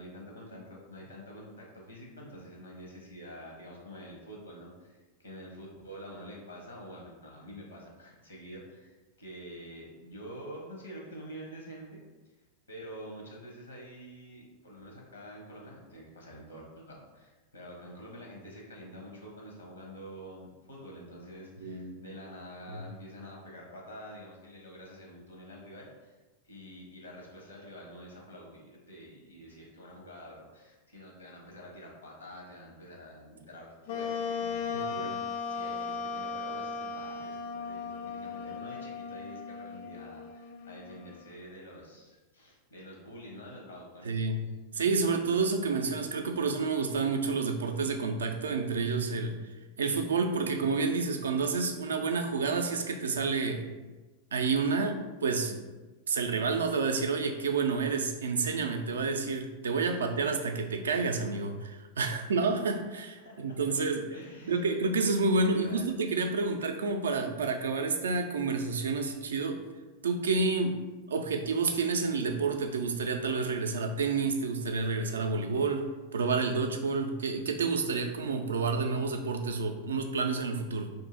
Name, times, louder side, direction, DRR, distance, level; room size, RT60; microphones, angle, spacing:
voice 1, 0.0-12.0 12.7-26.2 26.4-44.5 55.5-55.6 59.7-60.1 63.1-63.6 64.1-64.7 65.2-65.9, equal, 75° left, -1 dB, 0.8 m, -47 dB
voice 2, 21.6-21.9 22.7-22.8 34.9-35.2 44.0-44.4 44.7-49.4 49.8-53.6 54.3-55.5 56.1-64.0 64.5-69.6 70.0-70.8 71.1-80.9, right 4 dB, 70° right, 5 dB, 0.4 m, -29 dB
Wind instrument woodwind instrument, 33.9-41.3, left 5 dB, 50° left, 0.3 m, -37 dB
2.7 x 2.6 x 3.8 m, 1.2 s
figure-of-eight pair, 90°, 0 cm